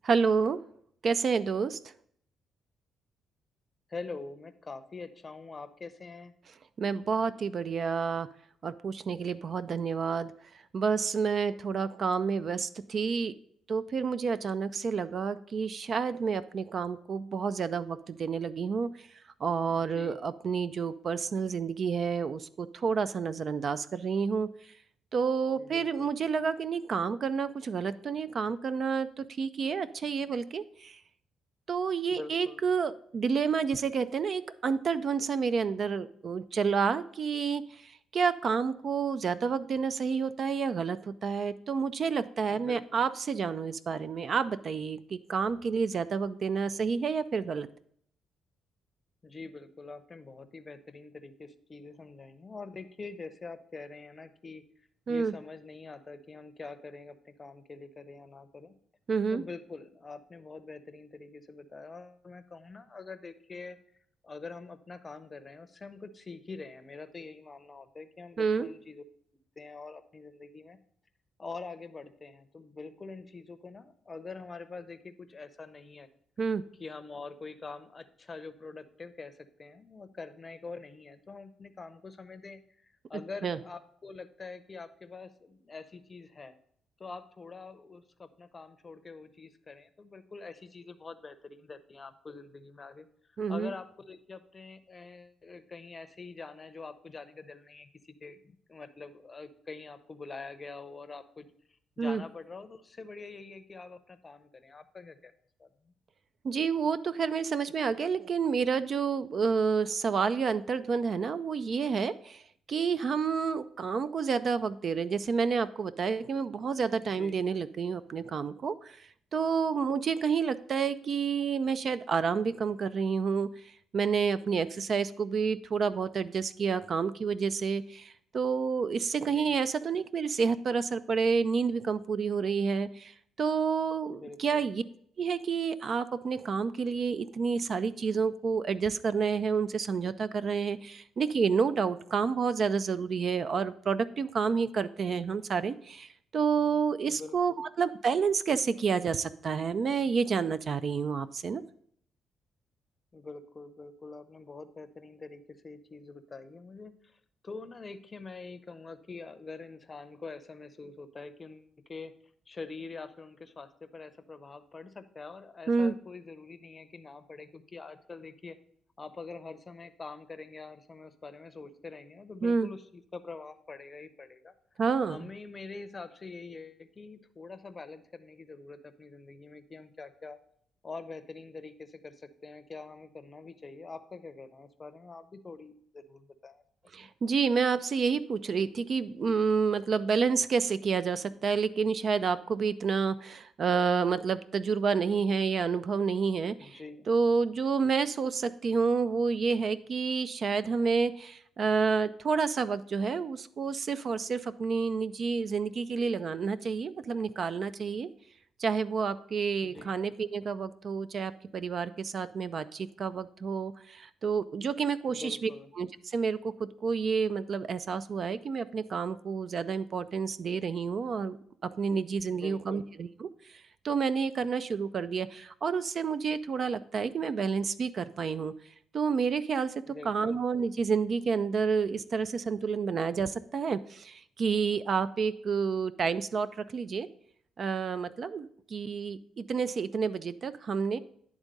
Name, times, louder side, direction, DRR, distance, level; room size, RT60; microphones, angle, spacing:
voice 1, 0.1-0.6 1.0-1.8 6.8-8.3 8.6-10.3 10.7-13.3 13.7-18.9 19.4-24.5 25.1-31.0 31.7-37.6 38.1-47.7 55.1-55.3 59.1-59.4 68.4-68.7 76.4-76.6 83.4-83.6 93.4-93.7 102.0-102.2 106.4-112.4 112.7-118.9 119.3-123.5 123.9-133.1 133.4-134.8 135.2-151.6 165.7-165.9 172.4-172.7 174.8-175.3 186.9-196.8 197.1-208.1 208.6-215.5 215.8-221.4 221.6-223.3 223.8-228.5 228.9-237.1 237.6-241.0, right 5 dB, 50° right, 14 dB, 0.3 m, -29 dB
voice 2, 3.9-6.3 19.7-20.2 25.6-26.1 32.1-32.6 42.5-43.0 49.2-54.6 55.1-58.7 59.3-63.8 64.2-69.0 69.6-70.8 71.4-76.1 76.8-86.5 87.0-93.1 93.5-101.5 102.0-105.3 105.6-105.9 117.0-117.4 129.2-129.6 134.1-134.7 147.1-147.6 153.1-162.1 162.5-168.6 169.0-174.5 175.1-180.4 180.8-186.6 187.0-187.1 196.6-197.1 209.6-210.0 215.1-215.7 222.3-222.8 229.9-230.4, left 4 dB, 30° left, 11 dB, 0.6 m, -45 dB
10.5 x 3.6 x 5.2 m, 0.65 s
cardioid pair, 90°, 0 cm